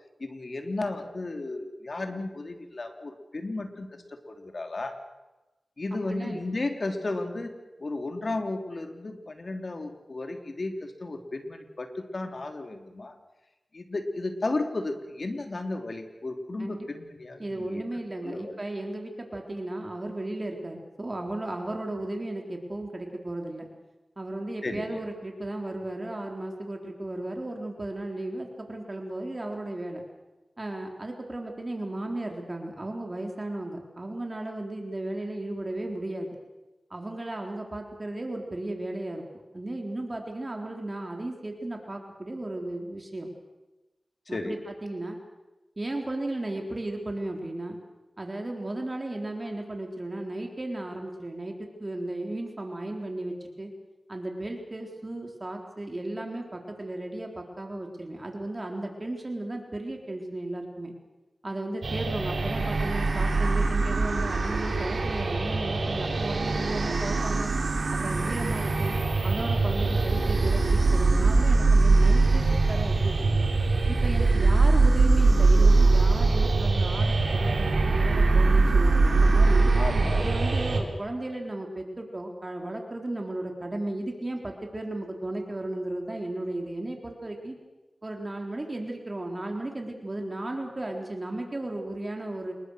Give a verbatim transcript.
இவங்க எல்லாம் வந்து யாருமே உதவி இல்லாம ஒரு பெண் மட்டும் கஷ்டப்படுகிறாளா? இது வந்து அப்படிலாம் இதே கஷ்டம் வந்து ஒரு ஒன்றாம் வகுப்புல இருந்து பன்னிரண்டாம் வகுப்பு வரை இதே கஷ்டம் ஒரு பெண்மணி பட்டுத்தான் ஆக வேண்டுமா? இத இத தவிர்ப்பதற்கு என்னதாங்க வழி? ஒரு குடும்ப கண்டிப்பா. பெண்மணியாக இது நீங்க ஒண்ணுமே என்ன இல்லங்க. சொல்ல இப்ப வரீங்க? எங்க வீட்ல பார்த்தீங்கன்னா, அவர் வெளியில இருக்காரு. ஸோ, அவளோ அவரோட உதவி எனக்கு எப்பவும் கிடைக்க போறதில்ல. அவர் வந்து எப்பயாவது சரிங்க. ஒரு ட்ரிப்பு தான் வருவாரு. ஆறு மாசத்துக்கு ஒரு ட்ரிப்பு வருவாரு. ஒரு முப்பது நாள் லீவு. அதுக்கப்புறம் கிளம்புவாரு. இது அவருடைய வேலை. அ அதுக்கப்புறம் பார்த்தீங்கன்னா, எங்க மாமியார் இருக்காங்க. அவங்க வயசானவங்க. அவங்கனால வந்து இந்த வேலையில ஈடுபடவே முடியாது. அவங்கள அவங்க பார்த்துக்கிறதே ஒரு பெரிய வேலையா இருக்கும். வந்து இன்னும் பார்த்தீங்கன்னா, அவங்களுக்கு நான் அதையும் சேர்த்து நான் பார்க்கக்கூடிய ஒரு வி விஷயம். சரி. அப்படி பார்த்தீங்கன்னா, என் குழந்தைகள நான் எப்படி இது பண்ணுவேன் அப்படின்னா, அதாவது மொத நாளே எல்லாமே என்ன பண்ணி வச்சுருவேன்னா, நைட்டே நான் ஆரம்பிச்சுருவேன். நைட்டுக்கு அந்த யூனிஃபார்ம் அயர்ன் பண்ணி வச்சுட்டு, அந்த பெல்ட்டு, ஷூ, சாக்ஸு எல்லாமே பக்கத்துல ரெடியா பக்காவா வச்சுருவேன். அது வந்து அந்த டென்ஷன்ல தான் பெரிய டென்ஷன் எல்லாருக்குமே. அத வந்து தேடுவாங்க. அப்பதான் பார்த்தீங்கன்னா, சாக்ஸ் எங்க இருக்குன்னு தேடுவாங்க. ஐய்யய்யோ! துவைக்கலையா? என்னென்ன என்ன பண்ணல? அப்போ உடனே தெரியாம துவைப்பாங்க. அப்புறம் ஈரமா இருக்கு. அதோட குழந்தைக்கு பெல்ட்டு இதெல்லாம் தூக்கி போடுவாங்க. நான்லாம் என்ன பண்ணுவேன், நைட்டே ப்ரிப்பேரா எடுத்து வச்சுருவேன். இப்ப எனக்கு யார் உதவியுமே இல்ல. இது வந்து யார் என்ன சொல்லுவாங்க, "ஆடுக்கு தெரியாத மூலிகையோட போகணும்னு" சொல்லுவாங்க. அந்த மாரி ஆமா. இது வந்து ஒரு குழந்தைகள நம்ம பெத்துட்டோம். அ வளர்க்குறது நம்மளோட கடமை. இதுக்கு ஏன் பத்து பேர் நமக்கு துணைக்கு வரணுங்கிறது தான் என்னுடைய இது. என்னைய பொறுத்தவரைக்கும் ஒரு நாலு மணிக்கு எந்திரிக்கிறோம். நாலு மணிக்கு எந்திரிக்கும்போது நாலு டூ அஞ்சு நமக்கே ஒரு உரியான ஒரு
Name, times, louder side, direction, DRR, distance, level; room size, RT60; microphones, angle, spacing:
voice 1, 0.2-5.0 5.8-7.5 7.8-13.1 13.7-17.8 18.2-18.6 24.6-25.0 44.3-44.6 79.7-80.6, left 2 dB, 55° left, 5 dB, 3.2 m, -34 dB
voice 2, 6.1-6.4 16.6-16.9 17.4-23.7 24.2-30.0 30.6-36.4 36.9-39.2 39.5-43.3 44.3-45.2 45.8-47.8 48.2-53.7 54.1-60.9 61.4-67.5 67.9-73.4 73.9-79.7 80.2-87.6 88.0-92.5, right 1 dB, 35° right, 2 dB, 4.0 m, -35 dB
sound 1, 61.8-80.8, right 3 dB, 80° right, 3.9 m, -22 dB
28.0 x 21.5 x 6.5 m, 1.1 s
cardioid pair, 50°, 0 cm